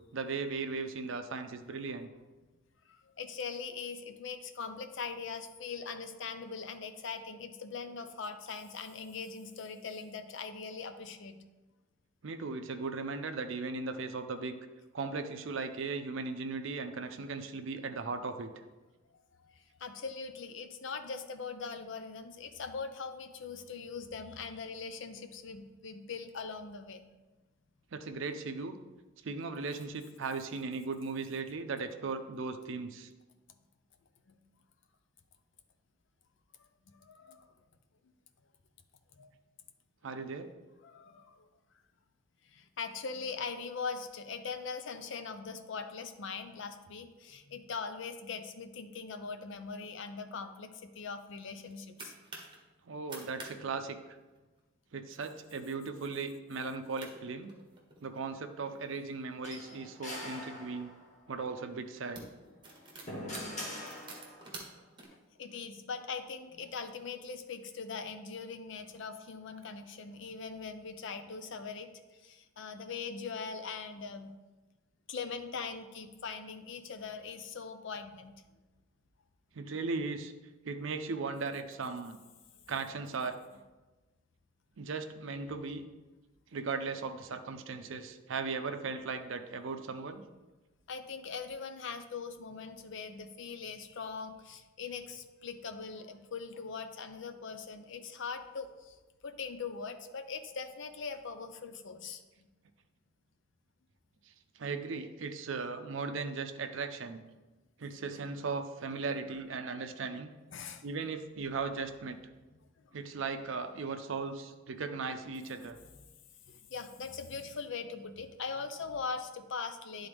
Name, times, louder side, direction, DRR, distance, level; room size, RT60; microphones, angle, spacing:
voice 1, 0.1-2.1 12.2-14.6 14.9-18.5 27.9-28.7 29.2-33.1 40.0-40.5 52.9-54.0 54.9-57.5 58.0-60.9 61.3-62.3 79.5-80.3 80.6-82.2 82.7-83.4 84.8-85.8 86.5-90.2 104.6-107.2 107.8-110.3 110.8-112.2 112.9-115.8, right 4 dB, 65° right, 7 dB, 0.5 m, -37 dB
voice 2, 2.9-11.4 19.8-27.0 34.3-34.4 36.9-37.4 39.2-39.3 40.8-41.4 42.5-52.1 65.4-71.9 72.2-74.3 75.1-78.3 90.9-99.0 99.2-102.5 110.5-110.8 112.8-112.9 113.3-113.4 116.5-120.1, left 5 dB, 60° left, 9 dB, 0.5 m, -41 dB
sound 1, 51.4-52.6 53.0-53.5 53.8-53.9 54.2-54.6 55.1-55.4 55.8-55.9 56.7-56.8 57.0-58.2 58.8-60.6 61.4-61.6 61.9-65.1, right 3 dB, 25° right, 1.1 m, -49 dB
sound 2, 59.4-61.2 62.5-64.6, left 1 dB, 35° left, 1.5 m, -43 dB
10.5 x 3.9 x 3.5 m, 1.2 s
head